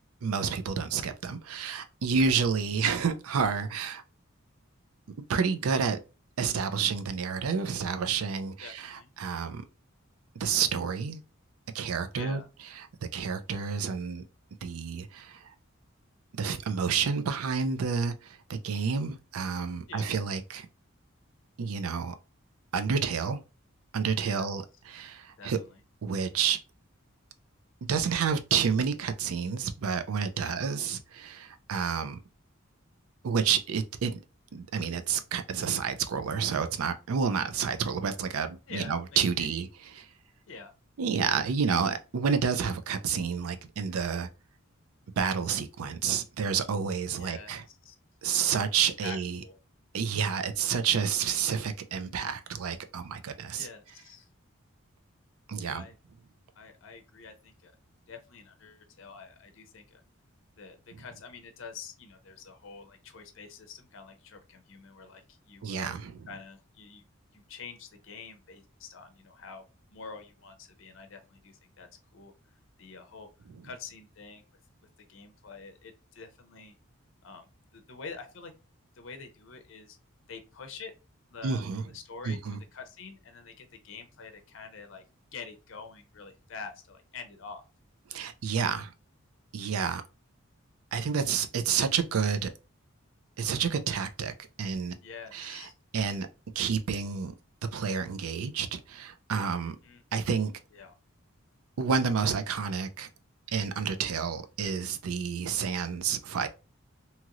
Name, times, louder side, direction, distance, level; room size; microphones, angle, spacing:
voice 1, 0.2-4.0 5.3-6.0 6.4-9.6 10.4-11.2 11.7-12.4 12.8-12.9 13.1-14.2 14.6-15.4 16.4-20.7 21.6-22.2 22.7-23.4 23.9-25.6 26.0-26.6 27.9-32.2 33.2-34.2 34.5-39.7 39.9-40.1 41.0-44.3 45.2-47.6 48.2-49.4 49.9-53.7 55.5-55.8 65.6-66.2 81.4-81.8 82.2-82.6 88.1-88.9 89.5-90.0 90.9-92.5 93.4-94.3 94.6-94.9 95.3-95.7 95.9-96.3 96.6-97.3 97.7-99.8 100.1-100.5 101.8-103.1 103.5-106.5, right 6 dB, 90° right, 0.4 m, -29 dB
voice 2, 8.6-9.1 12.1-12.5 19.9-20.1 24.2-24.5 25.4-25.8 30.4-30.8 38.7-39.6 40.5-40.7 47.2-47.9 49.0-49.6 53.5-54.3 55.6-56.0 56.6-57.7 58.1-60.0 60.6-65.9 66.3-67.0 67.3-69.6 69.9-71.9 72.1-72.3 72.8-73.3 73.6-74.5 75.1-76.7 77.2-78.5 79.0-80.0 80.3-80.9 81.3-81.6 81.9-85.0 85.3-87.6 95.0-95.7 99.6-100.0 100.7-100.9, left 5 dB, 65° left, 0.6 m, -46 dB
2.8 x 2.4 x 2.9 m
head